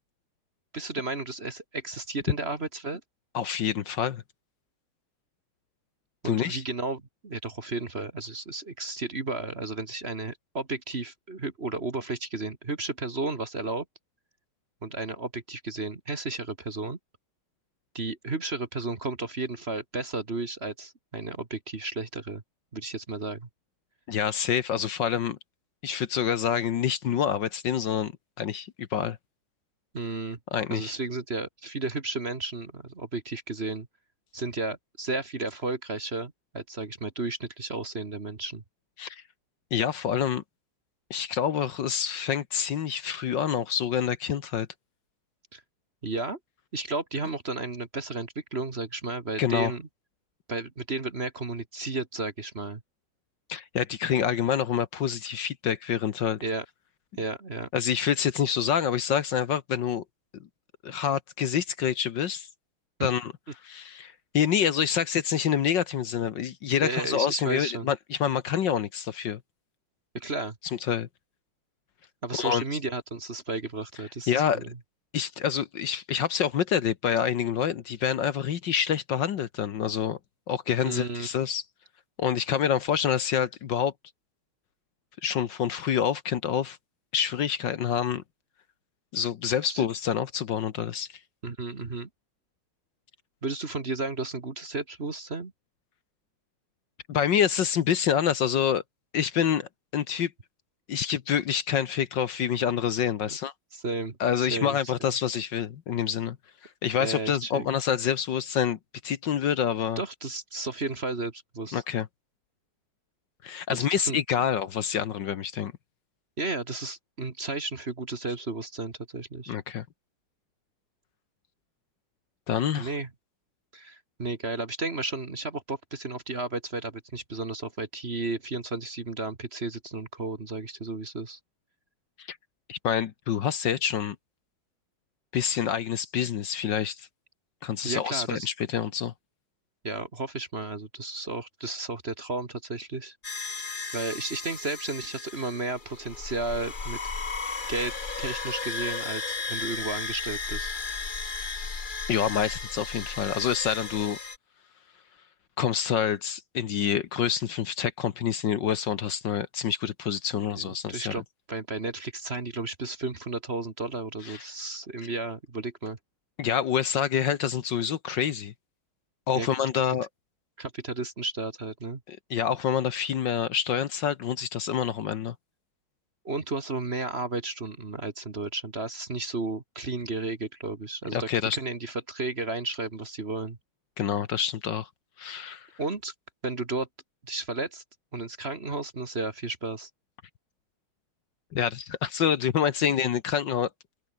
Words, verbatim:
Bist du der Meinung, das es existiert in der Arbeitswelt? Auf jeden Fall. Du Und wie nicht? genau? Ja, doch, auf jeden Fall. Also es, es existiert überall. Also wenn sich eine objektiv hüb- oder oberflächlich gesehen hübsche Person was erlaubt und eine objektiv gesehen hässlichere Person, die hübschere Person kommt auf jeden Fall besser durch als eine objektiv schlechtere, würde ich jetzt mal sagen. Ja, safe. Also vor allem, ich würde sogar sagen, nicht nur Arbeitsleben, sondern eigentlich überall. Mm, Also Eigentlich. deswegen sind ja viele hübsche Menschen, also objektiv gesehen, sind ja sehr viel erfolgreicher als, sage ich mal, durchschnittlich aussehende Menschen. Ja, vor allem, ich glaube auch, es fängt ziemlich früh an, auch sogar in der Kindheit. Ja, ich glaube, die haben auch dann eine bessere Entwicklung, sage ich mal, bei Genau. denen, bei, mit denen wird mehr kommuniziert, sage ich mal. Ja, die kriegen allgemein auch immer positiv Feedback während halt. Ja, ja, ja. Also ich will es jetzt nicht so sagen, aber ich sage es einfach, wenn du hart Gesichtsgrätsche bist, dann. Nee, nee, also ich sag's jetzt nicht in einem negativen Sinne. Jeder kann Ja, so ich, ich aussehen, weiß wie schon. man, ich meine, man kann ja auch nichts dafür, Ja, klar. zum Teil. Aber Social Und Media hat uns das beigebracht halt. Das ist das ja, Problem. ich, also ich, ich habe es ja auch miterlebt bei einigen Leuten, die werden einfach richtig schlecht behandelt dann, also auch gehänselt Mm, dieses. Und ich kann mir dann vorstellen, dass sie halt überhaupt schon von früh auf, Kind auf, Schwierigkeiten haben, so sie- Selbstbewusstsein aufzubauen und alles. mhm, mhm. Würdest du von dir sagen, du hast ein gutes Selbstbewusstsein? Bei mir ist es ein bisschen anders. Also ich bin ein Typ, ich gebe wirklich keinen Fick drauf, wie mich andere sehen, weißt du? Same, Also ich mache same, einfach same. das, was ich will, in dem Sinne. Ich weiß nicht, ob Ja, ich das, ob check. man das als Selbstbewusstsein betiteln würde, aber Doch, das, das ist auf jeden Fall selbstbewusst. okay. Also Also mir das ist sind, egal, auch was die anderen über mich denken. ja, ja, das ist ein Zeichen für gutes Selbstbewusstsein tatsächlich. Okay. Dann, Nee, nee, geil. Aber ich denke mal schon, ich habe auch Bock ein bisschen auf die Arbeitswelt, aber jetzt nicht besonders auf I T, vierundzwanzig sieben da am P C sitzen und coden, sage ich dir so, wie es ist. ich meine, du hast ja jetzt schon ein bisschen eigenes Business. Vielleicht kannst du es Ja, ja klar, ausweiten das, später und so. ja, hoffe ich mal. Also das ist auch, das ist auch der Traum tatsächlich. Weil ich, ich denke, selbstständig hast du immer mehr Potenzial mit Geld technisch gesehen, als wenn du irgendwo angestellt bist. Ja, meistens auf jeden Fall. Also es sei denn, du kommst halt in die größten fünf Tech-Companies in den U S A und hast eine ziemlich gute Position oder Nee, sowas. Das ist Ich ja, glaube, bei, bei Netflix zahlen die, glaube ich, bis fünfhunderttausend Dollar oder so. Das ist im Jahr, überleg mal. ja, U S A-Gehälter sind sowieso crazy. Ja Auch wenn gut, man da, Kapitalistenstaat halt, ne? ja, auch wenn man da viel mehr Steuern zahlt, lohnt sich das immer noch am Ende. Und du hast aber mehr Arbeitsstunden als in Deutschland. Da ist es nicht so clean geregelt, glaube ich. Also da, Okay, die das, können ja in die Verträge reinschreiben, was die wollen. genau, das stimmt auch. Und wenn du dort dich verletzt und ins Krankenhaus musst, ja, viel Spaß. Ja, das, ach so, du meinst wegen den Krankenhaus,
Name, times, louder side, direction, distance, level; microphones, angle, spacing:
voice 1, 0.7-3.0 6.2-13.9 14.8-17.0 17.9-22.4 22.7-23.5 29.9-30.4 30.7-33.9 34.3-38.6 45.5-45.6 46.0-46.4 46.7-49.9 50.5-52.8 56.4-56.7 57.2-57.7 63.0-63.1 66.8-67.9 70.1-70.6 72.2-74.7 80.8-81.3 89.7-89.9 91.4-92.1 93.4-95.5 103.3-103.4 103.7-105.1 107.0-107.7 110.0-111.8 113.7-114.2 116.4-119.6 122.8-123.1 123.7-131.4 137.8-138.5 139.8-143.2 143.9-147.0 147.7-150.7 160.3-161.2 161.5-166.0 169.4-169.5 170.6-172.0 176.2-183.6 185.8-186.1 186.4-186.9 187.2-187.8 188.1-189.9, right 3 dB, 30° right, 1.9 m, -33 dB
voice 2, 3.3-4.2 6.2-6.6 24.1-25.4 25.8-28.1 28.4-29.2 30.5-30.9 39.0-39.2 39.7-40.4 41.1-44.7 49.4-49.7 53.5-56.4 57.7-60.0 60.8-62.5 63.0-63.3 63.6-69.4 70.8-71.1 72.3-72.6 74.3-74.6 75.1-80.2 80.5-81.6 82.2-83.9 85.2-86.8 87.1-88.2 89.1-91.1 97.1-98.8 99.1-100.3 100.9-103.5 104.2-106.4 106.8-110.0 111.7-112.1 113.4-115.7 119.5-119.9 122.5-122.9 132.2-132.4 132.7-134.2 135.3-137.1 137.6-139.1 152.1-154.2 155.6-161.2 164.2-164.4 166.4-168.5 169.3-170.1 172.1-175.4 181.1-181.6 184.0-184.9 185.2-185.7 191.5-193.7, left 8 dB, 60° left, 1.6 m, -27 dB
sound 1, 143.2-154.4, left 4 dB, 25° left, 1.4 m, -35 dB
omnidirectional pair, 2.3 m